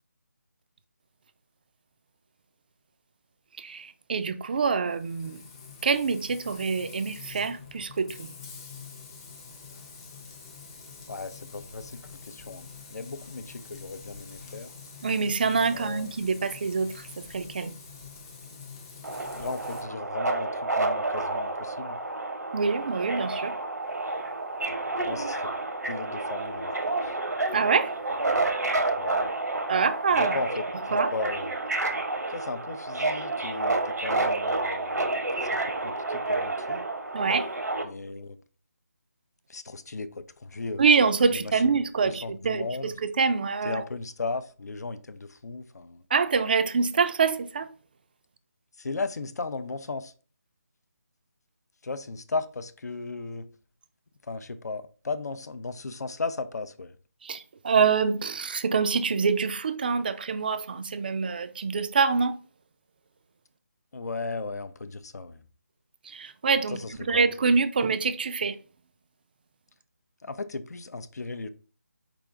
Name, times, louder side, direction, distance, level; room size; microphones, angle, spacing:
voice 1, 3.6-5.4 5.8-8.3 15.0-17.8 22.5-23.5 27.5-27.9 29.7-30.4 30.9-31.1 37.1-37.5 40.8-43.8 46.1-47.7 57.2-62.4 66.0-66.8 67.1-68.6, right 5 dB, 35° right, 0.3 m, -25 dB
Frying (food), 4.8-19.8, left 5 dB, 20° left, 0.6 m, -46 dB
voice 2, 11.1-14.7 15.7-16.1 19.3-22.0 25.1-25.5 25.8-27.1 29.0-29.3 30.2-31.5 32.3-36.9 37.8-38.4 39.5-40.8 41.3-41.5 42.0-42.9 43.6-46.0 48.8-50.1 51.8-53.5 54.2-57.0 63.9-65.4 66.7-67.3 70.2-71.5, left 3 dB, 75° left, 0.5 m, -36 dB
Subway metro underground, 19.0-37.8, right 2 dB, 90° right, 0.9 m, -29 dB
4.9 x 2.4 x 3.6 m
figure-of-eight pair, 160°, 9 cm